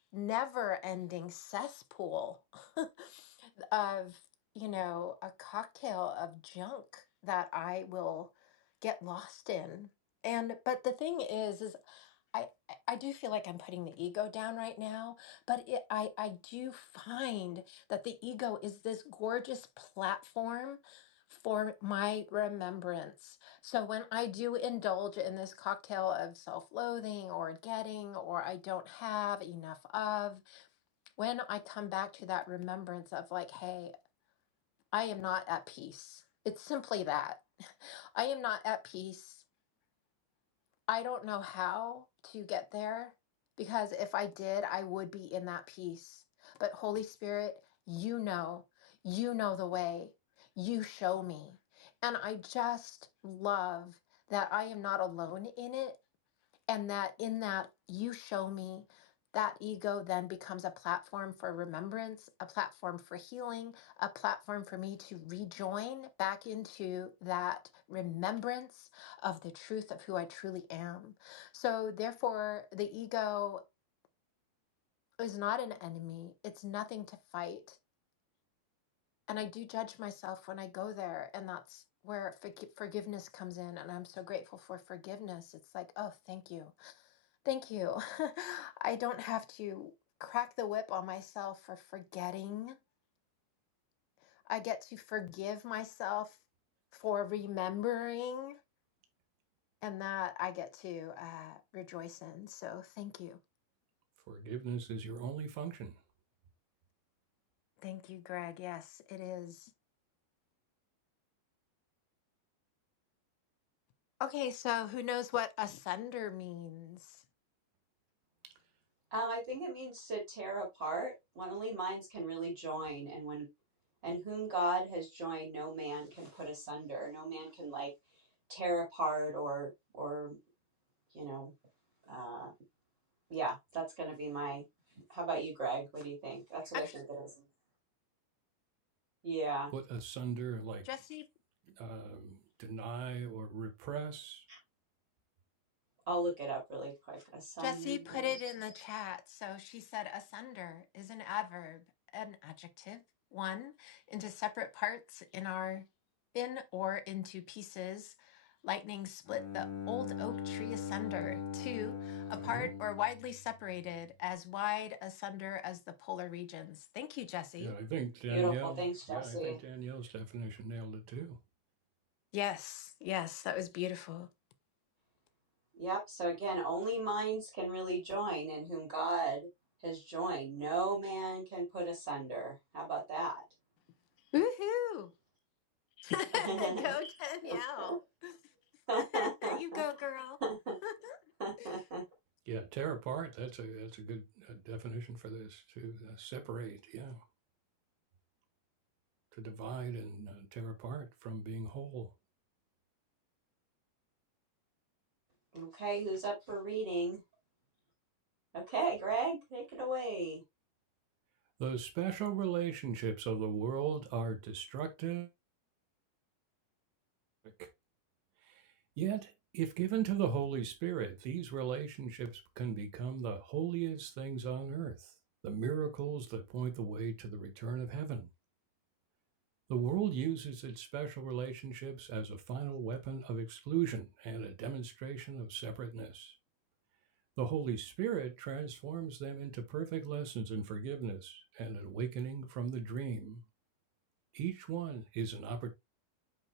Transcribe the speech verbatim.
never-ending cesspool of, you know, a cocktail of junk that I will get lost in. And but the thing is, is I I I do feel like I'm putting the ego down right now, but it, I I do find that the ego is this gorgeous platform for my remembrance. So when I do indulge in this cocktail of self-loathing or getting or I don't have enough of, when I come back to that remembrance of like, hey, I am not at peace. It's simply that. I am not at peace. I don't know how to get there because if I did, I would be in that peace. But Holy Spirit, you know, you know the way. You show me. And I just love that I am not alone in it and that in that you show me. That ego then becomes a platform for remembrance, a platform for healing, a platform for me to rejoin back into that remembrance of the truth of who I truly am. So therefore, the ego is not an enemy. It's nothing to fight. And I do judge myself when I go there. And that's where forg- forgiveness comes in. And I'm so grateful for forgiveness. It's like, oh, thank you. Thank you. I don't have to crack the whip on myself for forgetting. I get to forgive myself for remembering, and that I get to uh, rejoice in. So thank you. Forgiveness is your only function. Thank you, Greg. Yes, it is. Okay, so who knows what asunder means? Um, I think it means to tear apart. When only minds can really join, and when and whom God has joined, no man can put asunder. No man can like tear apart or or you know, uh, yeah. That's going to be my. How about you, Greg? What do you think? That's what Actually, I think it is. Yeah. Put asunder, like Jesse, um, deny or repress. I'll look it up really quick. Asunder. Jesse put it in the chat. So she said asunder is an adverb, an adjective, one, into separate parts in our in or into pieces. Lightning split the old oak tree asunder. Two, apart or widely separated, as wide asunder as the polar regions. Thank you, Jesse. Yeah, I think Danielle. Beautiful. Thanks, Jesse. Yeah, I think Danielle's definition nailed it too. Yes, yes, that was beautiful. Yep. So again, only minds can really join, and whom God has joined, no man can put asunder. How about that? Woohoo! Go Danielle. You go, girl. Yeah, tear apart. That's a that's a good uh, definition for this. To uh, separate, yeah. To divide and uh, tear apart from being whole. Okay, who's up for reading? Okay, Greg, take it away. The special relationships of the world are destructive. Yet, if given to the Holy Spirit, these relationships can become the holiest things on earth, the miracles that point the way to the return of heaven. The world uses its special relationships as a final weapon of exclusion and a demonstration of separateness. The Holy Spirit transforms them into perfect lessons in forgiveness and an awakening from the dream. Each one is an opportunity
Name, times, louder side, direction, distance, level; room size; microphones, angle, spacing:
voice 1, 0.1-4.2 4.6-8.3 8.8-9.9 10.2-30.7 31.2-34.0 34.9-39.4 40.9-43.1 43.6-47.6 47.9-50.1 50.6-53.0 53.2-54.0 54.3-56.0 56.7-59.1 59.3-67.6 67.9-73.6 75.2-77.8 79.3-86.9 87.5-89.9 90.2-92.8 94.5-96.4 97.0-98.6 99.8-103.4 107.8-109.7 114.2-117.2 136.7-136.9 140.9-141.3 147.6-151.8 152.1-153.0 153.3-155.9 156.3-167.8 172.3-174.3 184.3-185.1 186.0-187.9 188.2-188.4 188.9-190.4 190.8-191.2 191.6-191.7, left 12 dB, 85° left, 2.9 m, -38 dB
voice 2, 104.3-106.0 139.7-140.9 141.8-144.4 162.4-162.7 167.6-168.8 169.1-171.4 192.5-197.3 199.3-202.1 211.6-215.3 217.6-217.7 218.4-225.1 225.4-228.3 229.7-236.4 237.4-243.4 244.3-245.7, right 7 dB, 80° right, 3.4 m, -38 dB
voice 3, 119.1-123.5 124.0-127.9 128.5-129.7 129.9-130.4 131.1-131.5 132.1-132.5 133.3-134.6 135.1-137.4 139.2-139.7 146.1-148.5 168.3-169.6 175.7-179.5 179.8-183.4 186.3-187.1 187.4-188.0 188.9-189.8 190.4-190.8 191.4-192.0 205.5-207.2 208.5-210.4, right 2 dB, 45° right, 1.5 m, -37 dB
Bowed string instrument, 159.3-164.1, left 8 dB, 70° left, 1.8 m, -41 dB
10.5 x 4.4 x 2.2 m
omnidirectional pair, 5.0 m